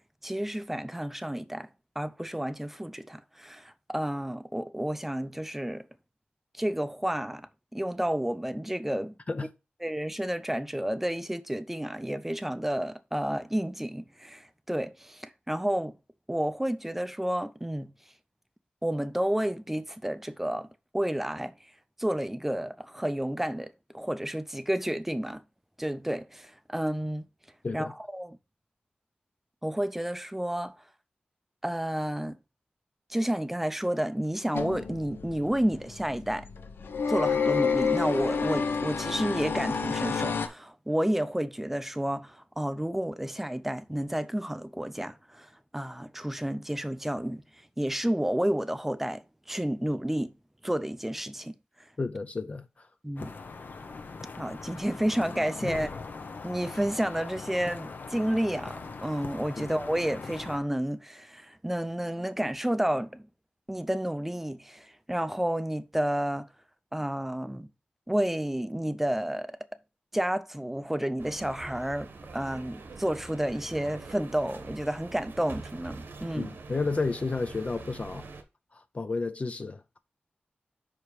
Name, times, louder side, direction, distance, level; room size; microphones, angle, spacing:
voice 1, 0.2-1.7 2.0-5.9 6.5-9.1 9.8-15.9 16.3-17.9 18.8-20.7 20.9-21.5 22.0-25.4 25.8-27.3 27.7-28.4 29.6-30.7 31.6-32.4 33.1-36.5 37.1-47.4 47.8-49.2 49.5-50.3 50.6-51.5 53.0-53.3 54.4-55.9 56.4-63.3 63.7-66.5 66.9-67.7 68.1-69.6 70.1-76.5, right 1 dB, 5° right, 0.6 m, -31 dB
sound 1, 34.5-40.5, left 5 dB, 85° left, 0.8 m, -29 dB
voice 2, 52.0-52.9 55.6-55.8 59.6-59.7 76.4-78.3 78.7-80.0, left 3 dB, 35° left, 0.5 m, -32 dB
sound 2, 53.2-60.6, left 4 dB, 60° left, 0.9 m, -41 dB
sound 3, 71.2-78.4, right 3 dB, 80° right, 1.3 m, -44 dB
5.8 x 4.9 x 4.9 m
wide cardioid pair, 125°, 4 cm